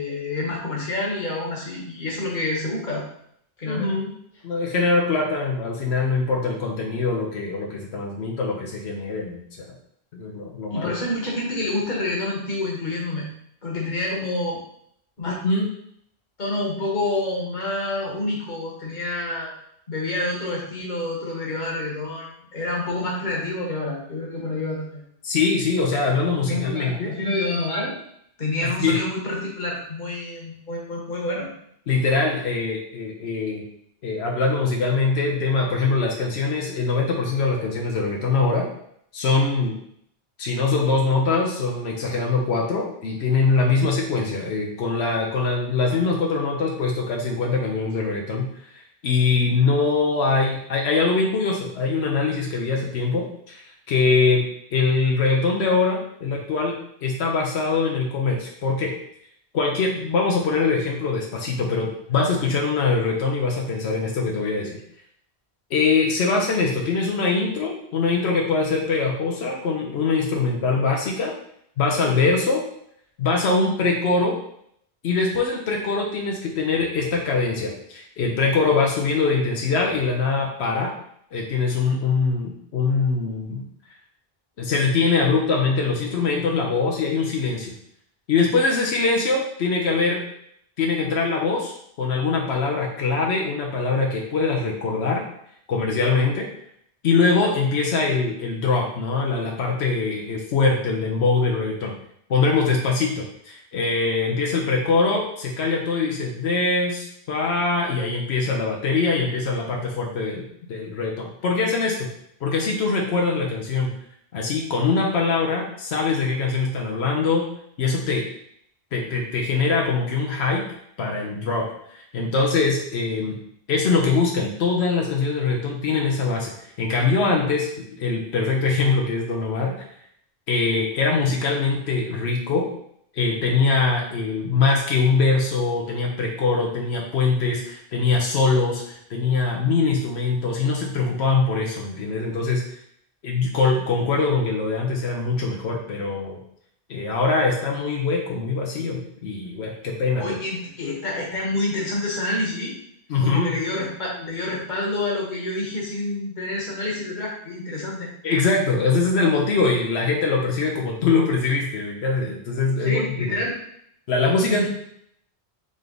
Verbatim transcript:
eh, es más comercial y aún así, y eso es lo que se busca, finalmente. Ujú. No, de generar plata, al final no importa el contenido, lo que, o lo que se transmita, o lo que se genere, o sea, eso es lo, lo Y por eso hay malo. mucha gente que le gusta el reggaetón antiguo, incluyéndome, porque tenía como más Ujú. tono un poco más único, tenía, bebía de otro estilo, de otro derivado del reggaetón, era un poco más creativo que ahora, yo creo que por ahí va también. Sí, sí, o sea, hablando Por ejemplo, la musicalmente, canción de Don Omar tenían un sonido sí, muy particular, muy, muy, muy, muy bueno. literal, eh, eh, eh, eh, hablando musicalmente, el tema, por ejemplo, las canciones, el noventa por ciento de las canciones de reggaetón ahora son, si no son dos notas, son exagerando cuatro y tienen la misma secuencia. Eh, con la, con la- las mismas cuatro notas puedes tocar cincuenta canciones de reggaetón y no hay, hay, hay algo bien curioso. Hay un análisis que vi hace tiempo que el reggaetón de ahora, el actual, está basado en el comercio. ¿Por qué? Cualquier, vamos a poner el ejemplo Despacito, pero vas a escuchar una de reggaetón y vas a pensar en esto que te voy a decir. Eh, se basa en esto, tienes una intro, una intro que puede ser pegajosa con una instrumental básica, vas al verso, vas a un precoro y después del precoro tienes que tener esta cadencia. El precoro va subiendo de intensidad y de la nada para, eh, tienes un, un, un- se detiene abruptamente los instrumentos, la voz y hay un silencio. Y después de ese silencio tiene que haber, tiene que entrar la voz con alguna palabra clave, una palabra que puedas recordar comercialmente. Y luego empieza el, el drop, ¿no? La, la parte eh, fuerte, el dembow del reggaetón. Pondremos Despacito. Eh, empieza el precoro, se calla todo y dice despa, y ahí empieza la batería y empieza la parte fuerte del, del reggaetón. ¿Por qué hacen esto? Porque así tú recuerdas la canción. Así, con una palabra, sabes de qué canción están hablando y eso te, te, te, te genera como que un hype para el drop. Entonces, eh, eso es lo que buscan. Todas las canciones de reggaetón tienen esa base. En cambio, antes, el perfecto ejemplo que es Don Omar, eh, era musicalmente rico, eh, tenía eh, más que un verso, tenía precoro, tenía puentes, tenía solos, tenía mil instrumentos y no se preocupaban por eso, ¿entiendes? Entonces, eh, con- concuerdo con que lo de antes era mucho mejor, pero eh, ahora está muy hueco, muy vacío y bueno, qué pena. Oye, está, está muy interesante ese análisis, como que le Ujú. dio, respa- le dio respaldo a lo que yo dije sin tener ese análisis detrás, qué interesante. Exacto, ese es el motivo y la gente lo percibe como tú lo percibiste, ¿me entiendes? Entonces es Sí, bonito. literal. La, la música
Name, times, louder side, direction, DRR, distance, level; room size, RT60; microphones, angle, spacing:
voice 1, 0.0-3.0 3.6-3.9 10.7-13.3 13.6-14.6 15.2-15.4 16.4-19.5 19.9-25.0 26.5-27.9 28.4-31.5 150.2-152.7 153.2-158.1 162.8-163.6 164.4-164.7, left 2 dB, 50° left, -3 dB, 1.4 m, -28 dB
voice 2, 3.7-4.1 4.4-9.7 10.1-10.9 15.3-15.7 25.2-27.1 28.6-29.0 31.9-33.6 34.0-38.7 39.1-39.8 40.4-48.5 48.7-54.4 54.7-58.9 59.5-64.8 65.7-71.3 71.8-72.6 73.2-74.4 75.0-80.9 81.3-83.7 84.6-87.7 88.3-90.2 90.8-95.2 95.7-96.5 97.0-101.9 102.3-110.4 110.7-112.1 112.4-113.9 114.3-117.5 117.8-118.3 118.9-120.6 121.0-123.4 123.7-127.7 128.0-129.7 130.5-132.7 133.1-142.6 143.2-146.4 146.9-150.4 153.1-153.6 158.2-163.4 164.1-164.7, left 4 dB, 85° left, -1 dB, 1.0 m, -23 dB
3.9 x 3.3 x 3.8 m, 0.69 s
omnidirectional pair, 1.1 m